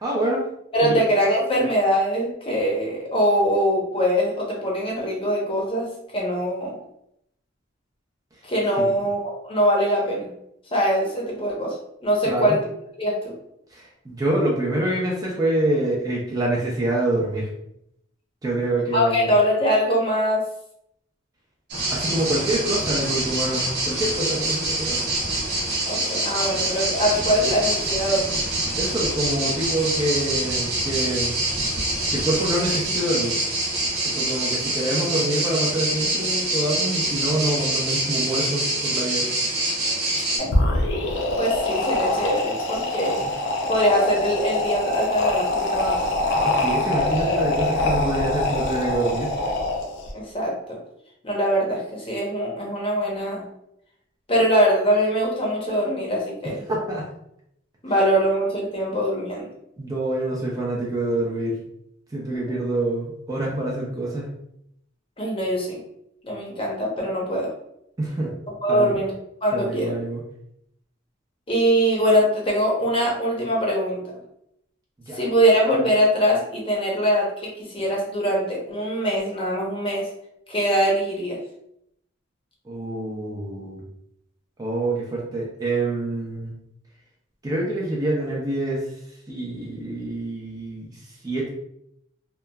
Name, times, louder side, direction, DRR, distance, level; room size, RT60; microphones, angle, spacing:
voice 1, 0.0-0.5 0.8-1.0 8.8-8.9 12.2-12.6 13.7-17.5 18.4-19.3 21.9-25.0 28.8-31.4 32.1-33.4 34.0-39.3 43.1-43.3 46.4-49.3 56.4-57.1 59.8-61.6 62.1-64.3 68.0-68.4 68.7-69.0 69.5-70.2 75.1-75.2 82.6-83.8 84.6-86.5 87.4-88.9 89.3-91.5, right 1 dB, 20° right, -4 dB, 0.5 m, -26 dB
voice 2, 0.7-5.9 6.1-6.7 8.4-10.3 10.7-11.8 12.0-12.6 13.0-13.3 18.9-20.4 25.8-28.4 40.2-40.5 41.3-43.3 43.7-46.0 50.1-50.8 51.2-53.4 54.3-56.6 57.8-59.5 65.2-65.8 66.2-67.5 68.6-69.1 69.4-69.9 71.5-74.0 75.1-80.1 80.5-81.4, equal, 30° left, -2 dB, 0.7 m, -22 dB
sound 1, 21.7-40.4, right 2 dB, 60° right, 0.7 m, -25 dB
sound 2, 40.4-50.1, left 2 dB, 70° left, 0.5 m, -24 dB
2.9 x 2.2 x 2.2 m, 0.77 s
head